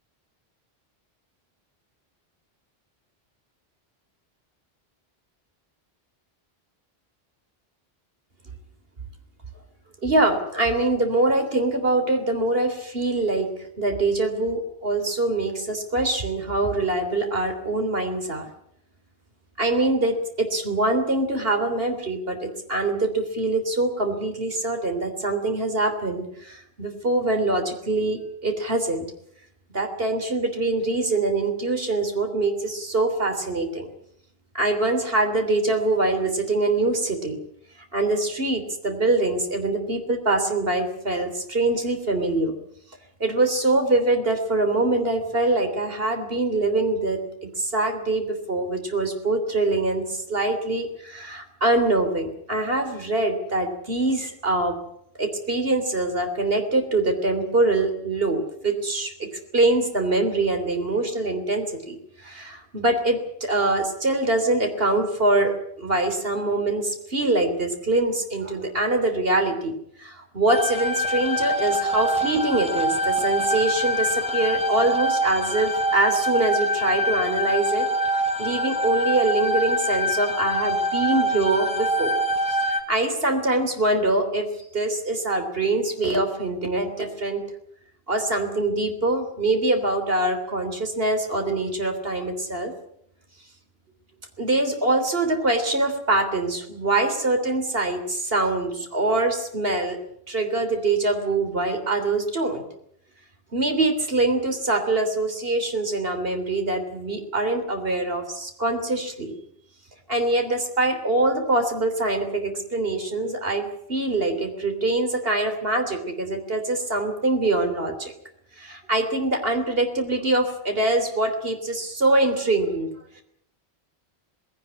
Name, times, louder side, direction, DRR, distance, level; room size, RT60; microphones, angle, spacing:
voice 1, 10.0-18.5 19.6-29.1 29.7-33.9 34.5-37.4 37.9-42.6 43.2-54.8 55.2-69.7 70.0-82.2 82.5-87.5 88.1-92.7 94.4-100.0 100.3-102.6 103.5-109.4 110.1-118.1 118.6-122.9 123.2-123.3, right 2 dB, 70° right, 5 dB, 3.7 m, -24 dB
sound 1, 70.5-82.8, equal, 5° right, 2.7 m, -24 dB
20.0 x 17.5 x 9.8 m, 0.72 s
omnidirectional pair, 1.0 m